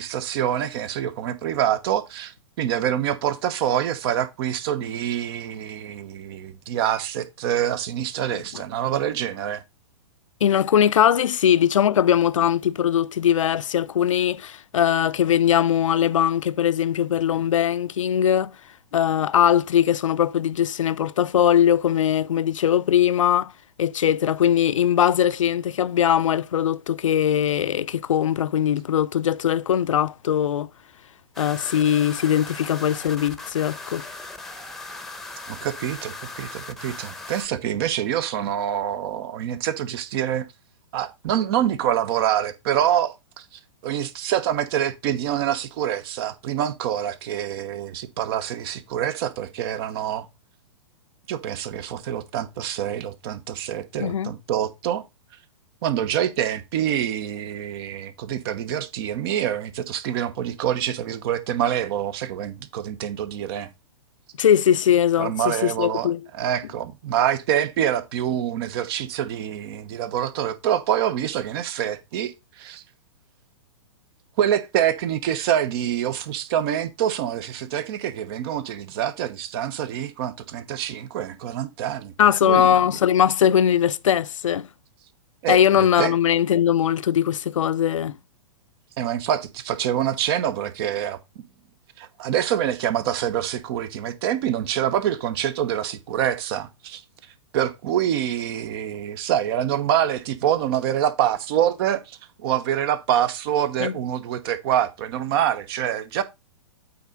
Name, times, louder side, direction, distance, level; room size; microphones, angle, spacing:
voice 1, 0.0-9.6 35.5-40.5 40.9-50.3 51.3-55.0 55.8-63.7 65.2-72.8 74.4-82.1 82.4-82.8 85.4-86.1 89.0-91.2 92.0-97.0 97.5-106.2, right 10 dB, 50° right, 1.2 m, -26 dB
voice 2, 10.4-18.5 18.9-23.5 23.8-30.7 31.4-34.1 54.0-54.3 64.4-66.2 82.2-84.7 85.5-88.2 103.8-104.0, left 9 dB, 75° left, 0.6 m, -20 dB
sound 1, 31.3-37.5, left 3 dB, ahead, 1.0 m, -38 dB
8.6 x 4.2 x 5.1 m
hypercardioid pair, 120°, 16 cm